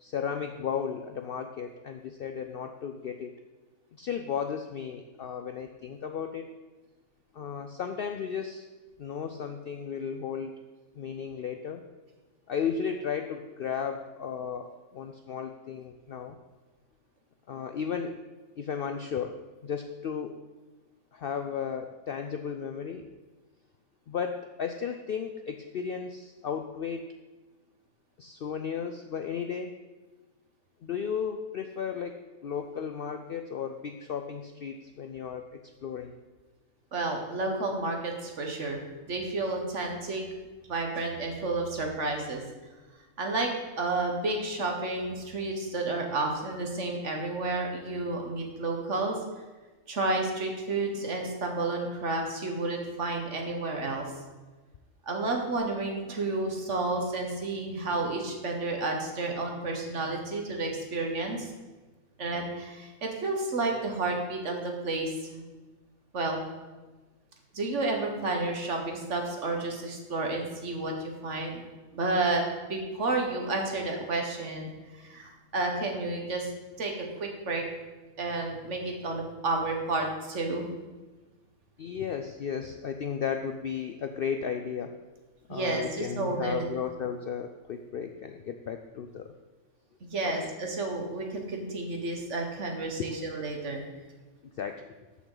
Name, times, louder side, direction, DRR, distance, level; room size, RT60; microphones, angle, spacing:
voice 1, 0.0-3.3 3.9-6.5 7.3-8.7 9.0-10.6 11.0-11.8 12.5-16.4 17.5-18.2 18.6-20.4 21.1-23.0 24.1-27.0 28.2-29.8 30.8-36.1 81.8-84.9 85.5-89.3 90.2-90.4 93.0-93.2 94.6-94.9, left 7 dB, 90° left, 6 dB, 0.5 m, -34 dB
voice 2, 36.9-40.2 40.7-42.4 43.2-43.5 43.8-49.2 49.9-54.1 55.1-61.5 62.2-65.4 66.1-66.4 67.5-71.6 71.9-72.4 72.7-76.5 76.8-77.6 78.2-80.7 85.5-86.7 90.0-93.8, right 2 dB, 55° right, 2 dB, 1.6 m, -31 dB
13.0 x 5.9 x 3.9 m, 1.2 s
omnidirectional pair, 1.6 m